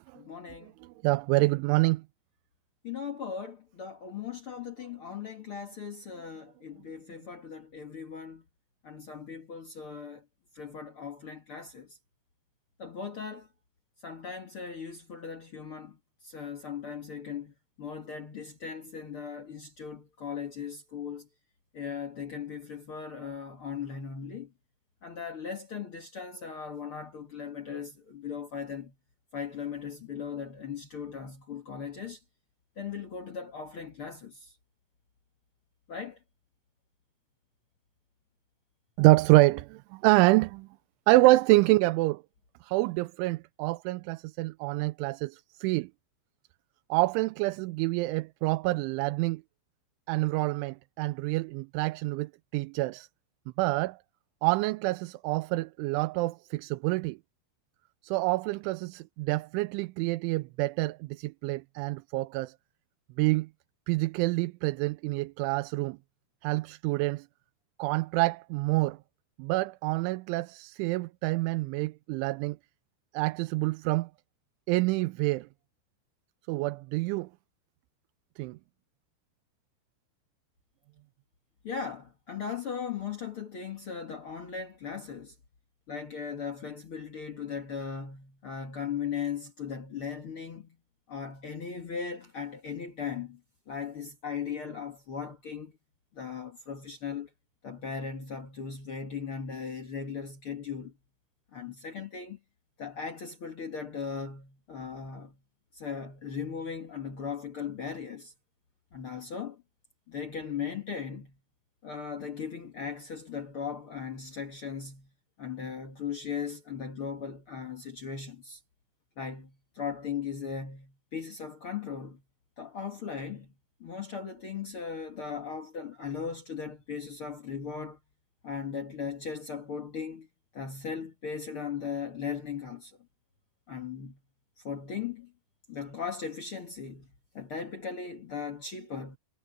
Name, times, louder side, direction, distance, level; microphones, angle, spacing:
voice 1, 0.1-0.7 2.8-8.4 8.8-10.2 10.5-12.0 12.8-13.5 14.0-16.0 16.2-21.3 21.7-24.5 25.0-28.9 29.3-32.2 32.8-34.5 35.9-36.2 81.6-85.3 85.9-90.7 91.1-93.4 93.7-95.7 96.1-97.3 97.6-101.0 101.5-102.4 102.8-105.4 105.7-108.3 108.9-109.6 110.1-111.4 111.8-115.1 115.4-118.6 119.2-122.2 122.6-123.5 123.8-128.0 128.4-130.3 130.5-133.0 133.7-134.2 134.6-135.3 135.7-139.2, left 6 dB, 70° left, 1.3 m, -38 dB
voice 2, 1.0-2.0 39.0-40.7 41.1-42.2 42.6-45.9 46.9-49.4 50.1-53.1 53.6-54.0 54.4-57.2 58.0-62.5 63.2-63.5 63.9-66.0 66.4-67.3 67.8-69.0 69.4-72.6 73.1-74.1 74.7-75.5 76.5-77.3 78.4-78.6, right 21 dB, 80° right, 3.0 m, -27 dB
omnidirectional pair, 5.6 m